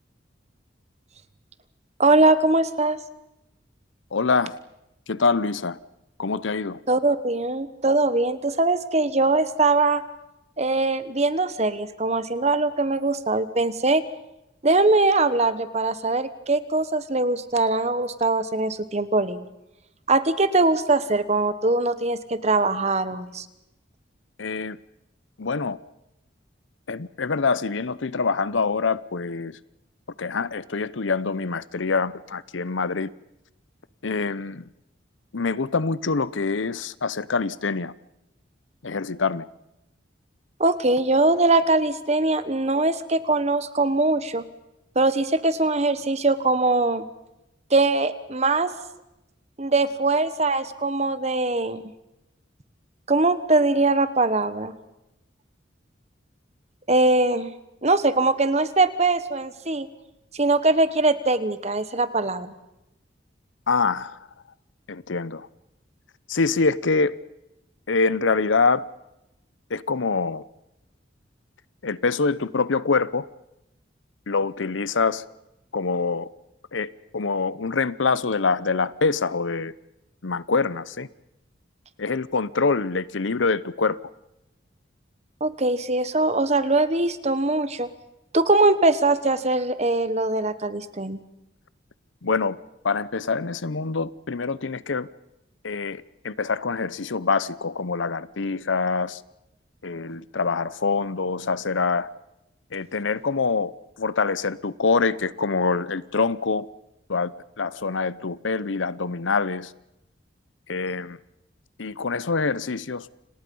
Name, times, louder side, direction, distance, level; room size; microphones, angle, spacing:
voice 1, 2.0-3.0 6.9-10.0 10.6-14.0 14.6-19.5 20.1-23.4 40.6-44.4 44.9-47.0 47.7-48.7 49.6-51.8 53.1-54.7 56.9-57.5 57.8-59.9 60.3-62.5 85.4-87.9 88.3-91.2, right 2 dB, 35° right, 1.3 m, -22 dB
voice 2, 4.1-4.6 5.1-5.8 6.2-6.8 24.4-24.8 25.4-25.8 26.9-29.6 30.2-33.1 34.0-34.6 35.3-37.9 38.8-39.4 63.7-64.2 64.9-65.5 66.3-67.2 67.9-68.9 69.7-70.4 71.8-73.3 74.3-75.2 75.7-76.3 76.7-79.7 80.2-81.1 82.0-84.0 92.2-92.6 92.8-95.1 95.6-99.2 99.8-102.1 102.7-103.7 104.0-106.7 107.1-109.7 110.7-111.2 111.8-113.1, left 4 dB, 85° left, 0.8 m, -25 dB
30.0 x 27.0 x 5.5 m
head